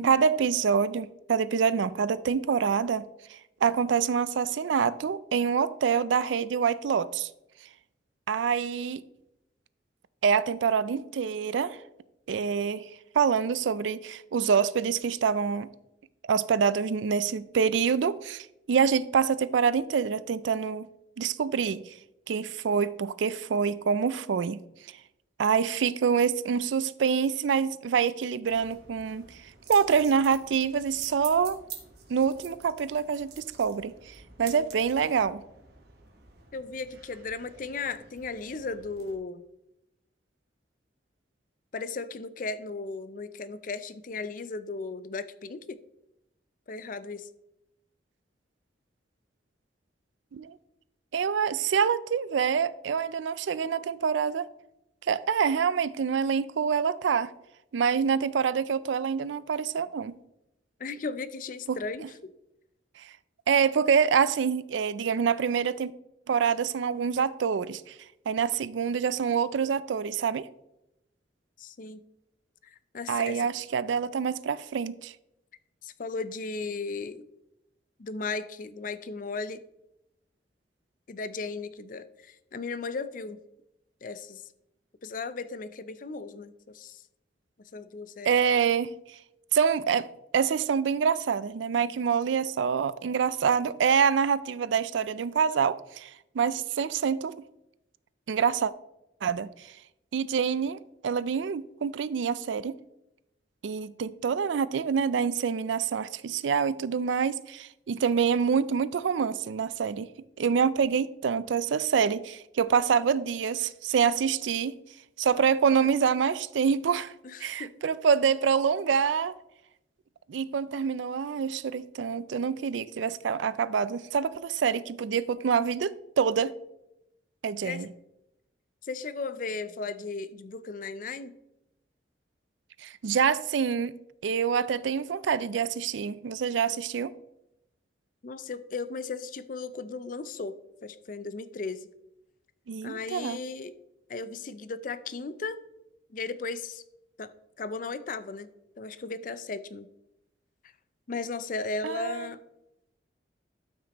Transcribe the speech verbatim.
Cada episódio, cada episódio não, cada temporada acontece um assassinato em um hotel da rede White Lotus. Aí é a temporada inteira é, falando sobre os hóspedes que estavam hospedados nesse período e a gente passa a temporada inteira tentando descobrir quem foi, por que foi, como foi. Aí fica um es- um suspense, mas vai equilibrando com, com outras narrativas e só no último capítulo é que a gente descobre. Mas é bem legal. Eu vi aqui que é drama. Tem a, tem a Lisa do. Apareceu aqui no, ca- no, no, no casting, tem a Lisa do, do Blackpink? Tá errado isso. Eu, a- se ela tiver, eu ainda não cheguei na temporada. que- É, realmente, no elenco ela tá. Mas na temporada que eu tô, ela ainda não apareceu, não. É que eu vi aqui, achei Por- estranho. É, porque, assim, é, digamos, na primeira temporada são alguns atores. Aí na segunda já são outros atores, sabe? Sim. Nossa, Aí essa, acho que a dela tá mais pra frente. você falou de, do Mike, do Mike e Molly e da Jane, que da, a minha irmã já viu essas. Eu precisava ver também, que é bem famoso, né? Essas, essas duas séries. É, são, é, essas são bem engraçadas, né? Mike e Molly é só engraçado. É a narrativa da história de um casal, mas cem por cento engraçada. E Jane, ela é bem compridinha a série. E tem toda a narrativa, né, da inseminação artificial e tudo mais. E também é muito, muito romance na série. Eu me apeguei tanto a essa série que eu passava dias sem assistir, só para economizar mais tempo, para poder prolongar. E quando terminou, ah, eu chorei tanto. Eu não queria que tivesse ca- acabado. Sabe aquela série que podia continuar a vida toda? É É, Jane. você chegou a ver falar de, de Brooklyn Nine-Nine? Já sim, eu até tenho vontade de assistir. Você já assistiu? Nossa, eu, eu comecei a assistir quando, quando lançou, acho que foi em dois mil e treze. Eita. Aí, aí eu vi seguido até a quinta, e aí depois tá- acabou na oitava, né? Então acho que eu vi até a sétima. Mas, nossa, Ah, ela,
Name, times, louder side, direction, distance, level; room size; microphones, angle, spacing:
voice 1, 0.0-7.3 8.3-9.0 10.2-11.8 12.3-12.8 13.1-15.7 16.3-20.9 21.2-21.9 22.3-24.6 25.4-29.3 29.7-31.6 32.1-33.9 34.4-35.4 50.3-50.5 51.1-54.5 55.1-57.3 57.7-60.2 61.7-61.8 63.5-65.9 66.3-67.9 68.3-70.5 73.1-75.1 88.2-88.9 89.5-90.1 90.3-97.4 98.3-98.7 99.2-99.5 100.1-102.8 103.6-110.1 110.4-114.8 115.2-117.1 117.4-119.3 120.3-126.5 127.4-127.9 132.8-133.9 134.2-137.1 142.7-143.4 151.8-152.3, right 6 dB, 90° right, 0.4 m, -26 dB
sound 1, 28.4-39.2, right 7 dB, 60° right, 1.4 m, -48 dB
voice 2, 36.5-39.4 41.7-45.8 46.7-47.3 60.8-62.3 71.6-72.0 72.6-73.5 75.8-77.2 78.0-79.6 81.1-83.4 84.0-84.4 85.0-87.0 87.7-88.3 115.8-115.9 117.2-117.7 127.6-127.9 128.8-131.4 138.2-140.6 140.8-141.9 142.8-143.8 144.1-145.6 146.1-146.8 147.2-147.3 147.6-148.5 148.8-149.9 151.1-152.4, left 4 dB, 45° left, 0.5 m, -36 dB
12.5 x 6.0 x 3.0 m
head